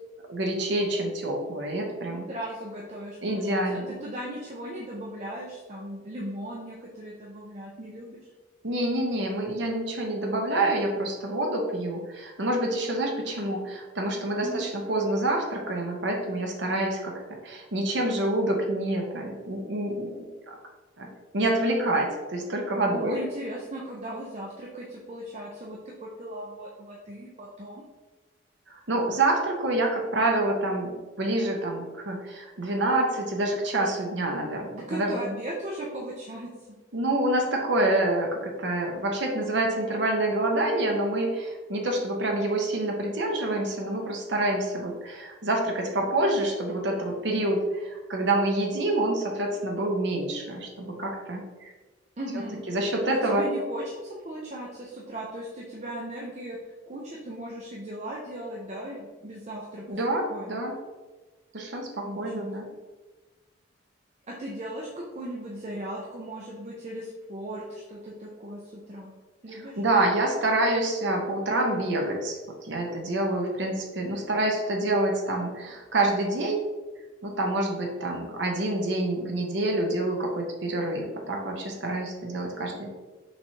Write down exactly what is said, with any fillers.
горячее, чем тёплое. И это прям Сразу готовишь, получается. Ты идеально. туда ничего не добавляешь? Там лимон некоторые добавляют, не любишь? Не не не, мы я ничего не добавляю, я просто воду пью. Но, может быть, ещё знаешь почему? Потому что мы Мгм. достаточно поздно завтракаем, и поэтому я стараюсь как-то ничем желудок не это, н н как это, не отвлекать, то есть только О, водой. интересно, когда вы завтракаете, получается, вот ты попила во воды, и потом? Ну, завтракаю я, как правило, там ближе там к двенадцати, даже к часу дня, наверно. Вот, Так это наверно обед уже получается? Ну, у нас такое, как это, вообще это называется интервальное голодание, но мы не то чтобы прям его сильно придерживаемся, но мы просто стараемся вот завтракать попозже, чтобы вот этот вот период, когда мы едим, он, соответственно, был меньше, чтобы как-то Мгм. всё-таки за счёт А тебе не этого хочется, получается, с утра? То есть у тебя энергии куча, ты можешь и дела делать, да, и без завтрака Да, спокойно? да, совершенно спокойно, Ничего да. себе. А ты делаешь какую-нибудь зарядку, может быть, или спорт, что-то такое с утра? Любишь? Да, я стараюсь, а, по утрам бегать. Вот я это делаю, в принципе, ну, стараюсь это делать там каждый день. Ну, там, может быть, там один день в неделю делаю какой-то перерыв, а так вообще стараюсь это делать каждый день.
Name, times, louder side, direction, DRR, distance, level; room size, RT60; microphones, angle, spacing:
voice 1, 0.3-2.3 3.2-4.0 8.6-17.1 17.4-20.1 20.5-20.6 21.0-21.1 21.3-23.2 28.7-35.3 36.9-51.7 52.3-53.4 59.9-60.7 61.5-62.7 69.5-76.6 77.2-82.9, right 1 dB, 65° right, 1 dB, 0.9 m, -27 dB
voice 2, 2.3-8.3 14.4-14.6 22.9-27.8 34.7-36.5 52.2-52.6 53.1-56.6 56.9-60.0 60.3-60.6 62.0-62.5 64.3-69.1 69.4-69.8, right 1 dB, 35° right, -4 dB, 0.6 m, -37 dB
5.9 x 3.2 x 2.8 m, 1.3 s
head